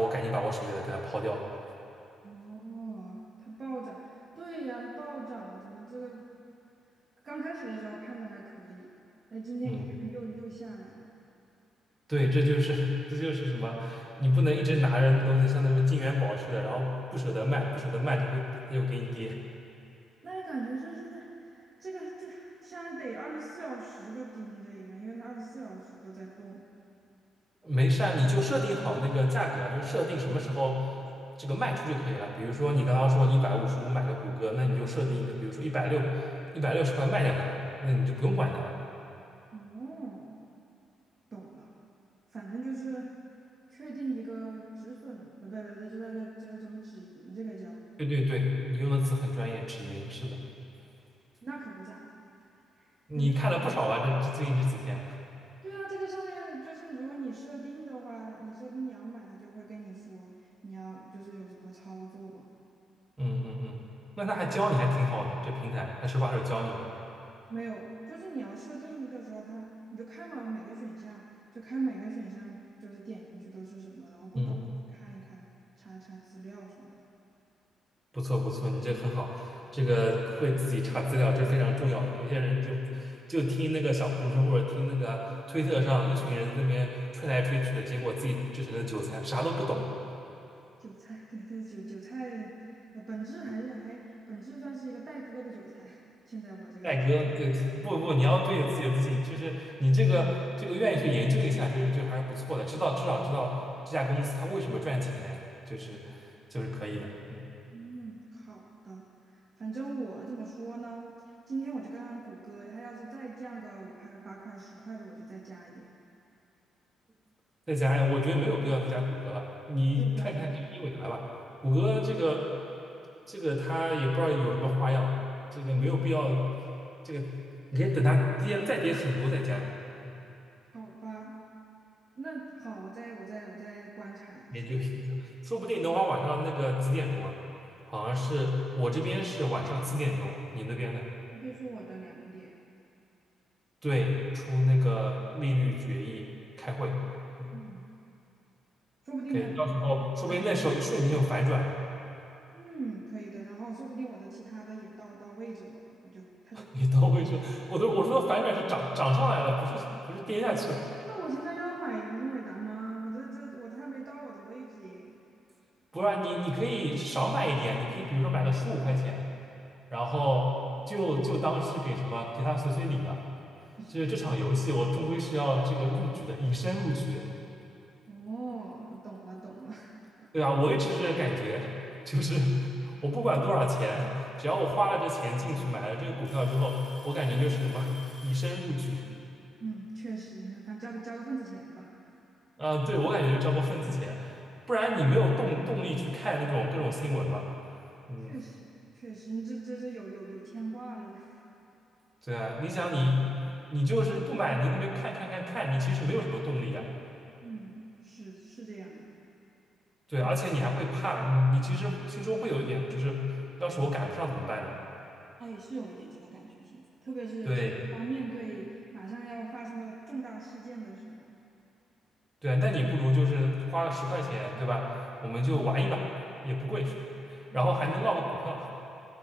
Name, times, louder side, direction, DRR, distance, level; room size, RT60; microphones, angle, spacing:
voice 1, 0.0-1.5 9.6-9.8 12.1-19.4 27.6-30.9 31.4-36.3 36.5-38.8 48.0-50.4 53.1-55.1 63.2-63.9 64.2-66.9 74.3-74.7 78.1-89.9 96.8-103.6 103.9-106.2 106.5-107.5 117.7-121.2 121.6-122.5 123.3-125.2 125.5-126.6 127.0-127.4 127.7-129.7 130.0-130.2 134.5-137.3 137.9-141.1 143.8-146.3 146.6-147.0 147.4-147.5 149.3-151.8 156.6-160.8 165.9-169.2 169.9-170.6 170.9-173.2 173.9-177.2 180.3-181.8 182.1-189.0 192.6-194.3 194.7-197.5 198.1-198.3 202.3-203.4 203.7-206.8 210.1-214.7 217.4-217.8 222.4-224.9 225.2-226.1 226.4-227.0 227.5-228.7, left 1 dB, 20° right, -3 dB, 2.6 m, -28 dB
voice 2, 2.2-6.3 7.2-8.9 9.3-11.1 20.2-26.7 39.5-40.4 41.3-41.7 42.3-43.2 43.7-47.8 51.4-52.1 52.8-52.9 53.1-53.3 55.6-60.3 60.6-62.5 67.5-74.6 74.9-75.5 75.8-77.0 90.8-92.6 92.9-97.0 97.3-97.4 107.7-111.1 111.5-115.9 120.0-120.5 130.7-131.4 132.2-134.7 141.3-142.5 147.5-147.9 149.1-149.8 150.3-150.5 152.5-156.9 161.1-165.2 173.8-174.1 178.1-179.9 189.6-191.9 198.2-201.4 207.4-209.1 210.2-210.4 215.4-221.3 227.5-227.7, right 3 dB, 40° right, -4 dB, 1.9 m, -41 dB
Alarm / Tick-tock, 174.7-175.0 175.8-175.9 176.7-176.8 178.5-178.6 179.8-179.9 181.2-181.6 183.4-183.5 184.7-184.8 185.1-185.6 186.2-188.7, left 1 dB, 50° left, 2.8 m, -50 dB
17.5 x 16.0 x 3.5 m, 2.7 s
cardioid pair, 90°, 0 cm